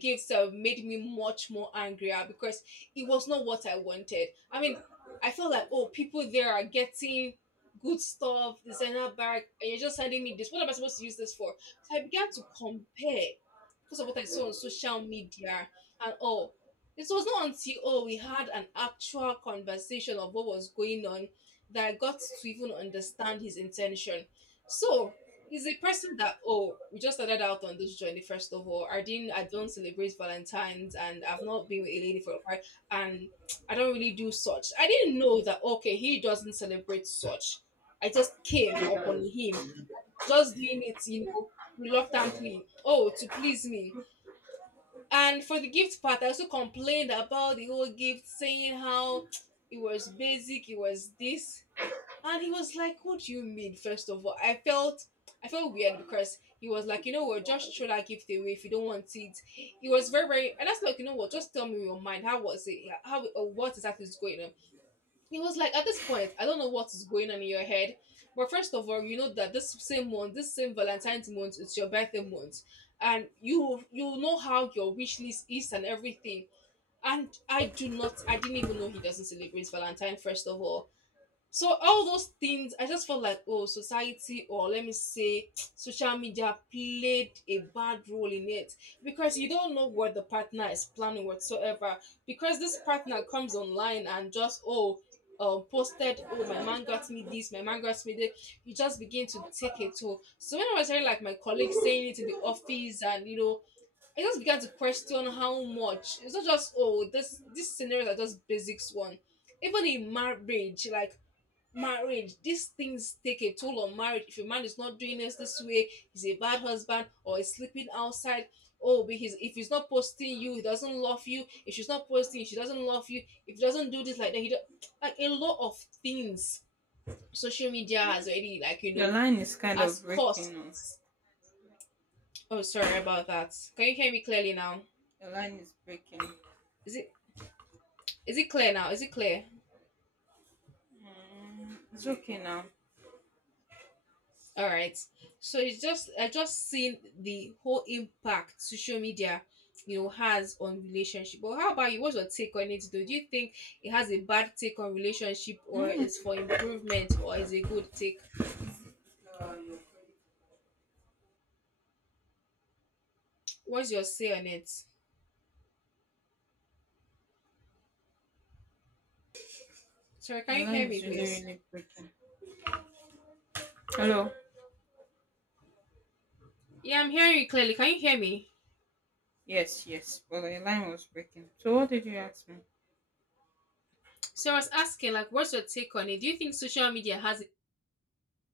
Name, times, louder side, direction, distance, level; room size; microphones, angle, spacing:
voice 1, 0.0-4.8 5.2-7.3 7.8-13.3 13.9-15.7 16.0-16.5 17.0-21.3 21.7-24.2 24.7-25.1 25.5-33.3 33.7-37.6 38.0-39.6 40.3-41.4 41.8-43.9 45.1-49.2 49.7-51.6 52.2-55.0 55.4-56.3 56.6-64.5 65.3-67.9 68.4-76.4 77.0-80.8 81.5-92.1 92.4-94.9 95.4-102.1 102.4-103.6 104.2-109.2 109.6-111.1 111.7-118.4 118.8-123.2 123.5-124.6 125.0-126.6 127.3-129.1 129.8-129.9 130.2-130.4 130.7-130.9 132.5-134.8 136.9-137.1 138.3-139.6 144.6-145.0 145.4-149.4 149.9-158.1 163.7-164.8 170.2-171.4 176.7-178.4 184.4-187.4, left 2 dB, 30° left, 0.7 m, -32 dB
voice 2, 4.7-5.2 8.7-8.9 14.0-14.8 24.7-24.8 31.4-31.5 37.2-37.4 38.1-38.2 38.7-39.2 39.5-40.3 41.2-42.6 42.9-43.5 43.9-45.1 49.1-49.3 49.8-50.1 51.8-52.3 55.9-56.0 57.4-57.7 59.7-59.9 64.7-64.8 65.9-66.3 77.6-77.7 78.1-79.1 92.7-92.8 93.1-93.2 95.8-95.9 96.2-97.8 99.3-99.9 101.5-102.8 105.0-105.1 105.8-106.1 111.8-112.1 115.1-115.5 127.1-127.3 128.0-128.2 128.9-130.7 131.5-131.6 132.8-133.1 135.2-136.6 137.4-137.5 140.9-142.7 143.0-143.2 143.7-143.9 144.4-144.5 149.9-150.1 155.7-158.0 158.3-158.9 159.2-160.1 169.3-169.8 170.5-174.7 179.5-182.6 184.0-184.1, right 2 dB, 10° right, 0.3 m, -37 dB
3.1 x 2.5 x 2.4 m
head